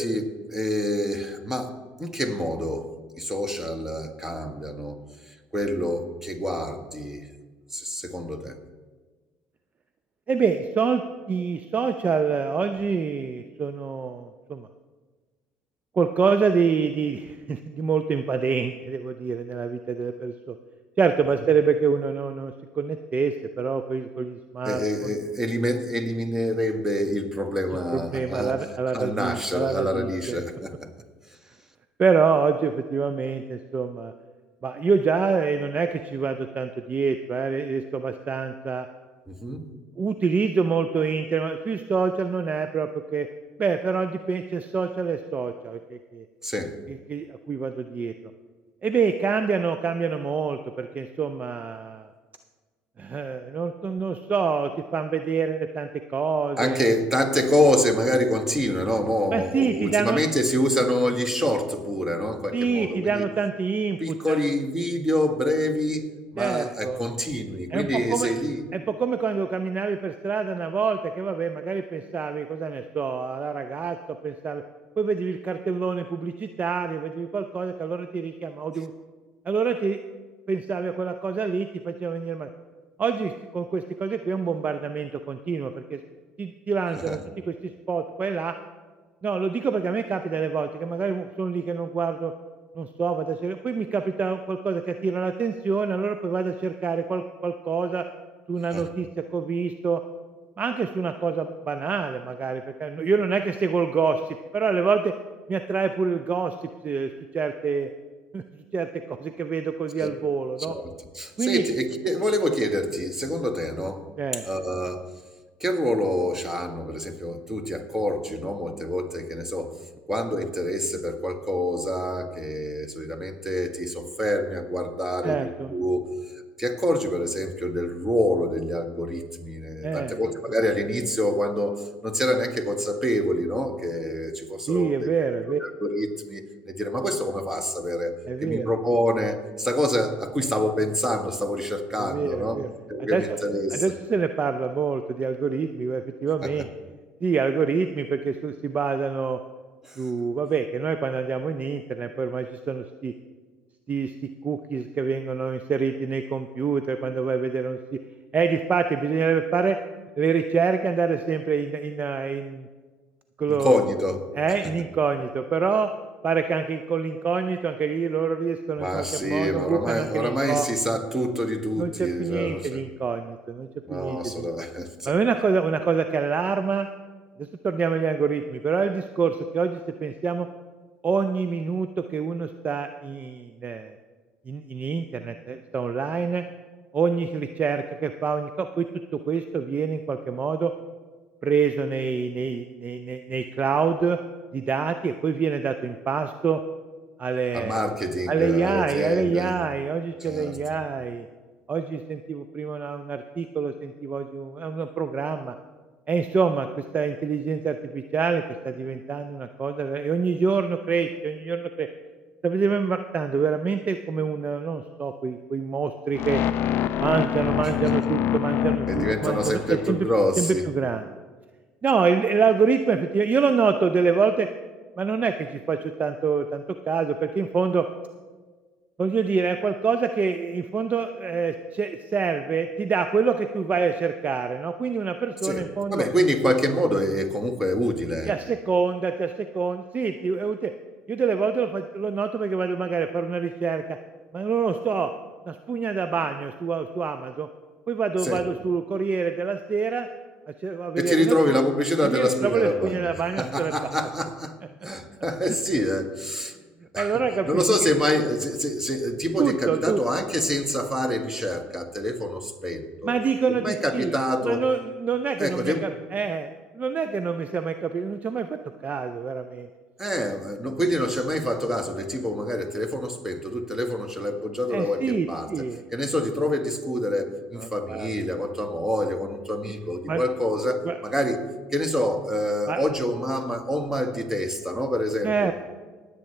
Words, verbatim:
Sì, ehm, ma in che modo i social cambiano quello che guardi s secondo te? Eh beh, i sol i social oggi sono, insomma, qualcosa di di di molto invadente, devo dire, nella vita delle perso certo, basterebbe che uno no non si connettesse, però poi con gli E e smartphone e elime eliminerebbe il il problema problema alla a r alla al radi nascere, alla alla radice. radice. Però oggi effettivamente, insomma, ma io già, ehm, non è che ci vado tanto dietro, eh, ri riesco abbastanza Mh-mh. utilizzo molto internet, sui social non è proprio che beh, però dipen c'è social e social che che Sì. che che a cui vado dietro. E beh, cambiano cambiano molto perché insomma, eh, non non non so, ti fan vedere tante cose. Anche tante cose magari continuano, Ma mo sì, ti danno ultimamente si usano gli short pure, no, in qualche sì, modo, ti danno quindi tanti input, tan piccoli video brevi ma, ehm, certo. continui, È un po' quindi sei come è un lì. po' come quando camminavi per strada una volta che vabbè, magari pensavi, cosa ne so, alla ragazza o pensavi poi vedevi il cartellone pubblicitario, vedevi qualcosa che allora ti richiama o di un allora ti pensavi a quella cosa lì, ti faceva venire mal oggi con queste cose qui è un bombardamento continuo perché ti ti lanciano tutti questi spot qua e là. No, lo dico perché a me capita delle volte che magari u son lì che non guardo, non so, vado a cer poi mi capita qualcosa che attira l'attenzione, allora poi vado a cercare qual qualcosa su una notizia che ho visto, ma anche su una cosa banale magari, perché n io non è che seguo il gossip, però alle volte mi attrae pure il gossip s su certe su certe cose che vedo così al Cer volo, no, certo. Senti, e quindi chi e volevo chiederti, secondo te, no, eh, uhm, che ruolo c'hanno, per esempio, tu ti accorgi, no, molte volte, che ne so, quando hai interesse per qualcosa che solitamente ti soffermi a guardare di certo, più, ti accorgi per esempio del ruolo degli algoritmi? Ne tante eh, volte magari all'inizio quando non si era neanche consapevoli, no, che ci sì, fossero è dei vero, è ve piccoli algoritmi e dire: "Ma questo come fa a sapere è che mi vero. propone 'sta cosa a cui stavo pensando, stavo È ricercando, vero, è vero. no, e che mi Adesso adesso interessa?" se ne parla molto di algoritmi, ma effettivamente sì, algoritmi perché su si basano su vabbè, che noi quando andiamo in internet poi ormai ci sono 'sti 'sti 'sti cookies che vengono inseriti nei computer quando vai a vedere un si eh, difatti bisognerebbe fare le ricerche, andare sempre in in in quello Incognito. eh, in incognito, però pare che anche con l'incognito anche lì loro riescono in Ma qualche sì, modo ma bucano oramai anche oramai si l'inco sa tutto di non c'è tutti, più cioè non niente di so incognito, non c'è più no, niente di Ma a me assolutamente. una cosa una cosa che allarma adesso torniamo agli algoritmi, però è il discorso che oggi se pensiamo ogni minuto che uno sta in eh, in in internet, eh, sta online, ogni ricerca che fa, ogni co poi tutto questo viene in qualche modo preso nei nei nei nei nei cloud di dati e poi viene dato in pasto Al alle marketing, alle alle A I alle aziende, A I, oggi c'è certo. l'A I. Oggi sentivo prima una un articolo, sentivo oggi un è un programma. E insomma questa intelligenza artificiale che sta diventando una cosa ve e ogni giorno cresce, ogni giorno cre sta diventando veramente come un non so, quei quei mostri che mangiano, mangiano tutto, mangiano E tutto, diventano mangiano sempre è più sempre sempre più grossi. grande. No, il l'algoritmo effettiva io lo noto delle volte, ma non è che ci faccio tanto tanto caso, perché in fondo, voglio dire, è qualcosa che in fondo, ehm, c'è serve ti dà quello che tu vai a cercare, no, quindi una Sì, persona in vabbè, fondo quindi in qualche modo è comunque ti utile. asseconda, ti assecon sì, ti è utile. Io delle volte lo fac lo noto perché vado magari a fare una ricerca, ma non lo so, una spugna da bagno su a su Amazon, poi vado Sì. vado sul Corriere della Sera a ce a E ti vedere ritrovi la noti e pubblicità mi della ritrovo spugna le da spugne da bagno. bagno tutte le pagine. Eh sì, eh. Allora Non lo so capisci se che mai se se se tipo ti è tutto, capitato tutto. anche senza fare ricerca, a telefono Ma spento, ti è dicono mai di sì, ma capitato non non è che non ecco, mi ti è è cap eh, non è che non mi sia mai capi non ci ho mai fatto caso veramente. eh, no, quindi non ci hai mai fatto caso del tipo magari a telefono spento, tu il telefono ce l'hai appoggiato da Eh qualche sì, parte, sì. che ne so, ti trovi a discutere in No, guarda, famiglia, con tua moglie, con un tuo amico di ma qualcosa, gua magari che ne so, ehm, ma oggi ho mamma ho un mal di testa, no, per eh, esempio,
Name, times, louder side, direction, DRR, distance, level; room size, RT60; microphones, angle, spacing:
voice 1, 0.0-2.9 3.2-5.0 5.5-7.3 7.7-8.6 24.6-28.6 28.9-30.9 39.3-39.7 46.4-46.8 56.6-63.2 64.0-66.1 66.3-68.6 86.9-87.2 98.7-98.8 110.0-110.1 110.7-114.1 114.4-115.0 115.6-119.7 120.1-126.0 126.6-135.3 135.6-138.1 138.4-142.6 142.9-143.8 146.4-146.7 149.8-150.0 163.5-164.3 168.8-172.8 173.9-175.1 197.5-199.5 200.3-200.6 217.6-217.7 218.9-220.7 235.4-235.6 235.9-238.4 248.2-248.4 251.0-253.1 253.4-254.6 254.8-256.5 256.9-263.1 263.6-264.6 265.4-265.9 270.0-275.5 275.9-281.4 281.7-285.5, equal, 10° right, 6 dB, 1.6 m, -26 dB
voice 2, 10.3-11.0 11.3-14.7 16.0-20.6 21.0-25.1 27.9-30.4 32.0-34.1 34.6-38.9 40.0-43.3 43.6-46.2 46.9-48.1 48.8-52.1 53.0-56.9 59.3-60.2 62.5-64.4 66.4-67.0 67.7-68.3 68.7-74.6 75.0-78.9 79.5-80.0 80.5-82.5 83.0-86.0 86.4-87.2 87.5-88.6 89.2-92.3 92.8-98.1 98.5-100.0 100.6-105.2 105.5-106.6 106.8-107.9 108.3-108.4 108.7-110.8 111.4-111.6 114.2-114.4 125.2-125.7 129.8-130.2 134.7-135.6 138.3-138.7 142.0-142.7 143.0-143.2 143.7-146.7 147.2-149.4 150.0-153.1 153.9-154.1 154.4-158.0 158.3-159.8 160.2-162.7 163.4-163.7 164.3-165.9 166.2-170.7 171.8-174.5 175.0-176.9 177.4-180.5 181.0-184.0 184.5-186.4 186.9-188.9 189.1-190.7 191.4-194.2 194.5-196.6 197.2-197.8 198.3-201.3 201.7-205.5 206.1-211.9 212.4-216.4 217.0-220.1 220.4-221.1 221.8-224.5 225.0-227.9 229.0-236.1 238.3-240.7 241.1-244.0 244.3-245.1 245.5-247.5 247.9-250.1 250.6-251.3 252.0-254.1 256.9-257.9 259.4-260.0 263.0-264.2 264.4-269.7 274.7-275.8 277.6-278.1 280.1-280.2 280.8-281.0 282.7-282.8 285.2-285.5, right 5 dB, 35° right, 9 dB, 0.5 m, -26 dB
sound 1, 216.1-220.2, left 10 dB, 60° left, 0.5 m, -26 dB
20.5 x 8.4 x 3.3 m, 1.4 s
supercardioid pair, 75°, 4 cm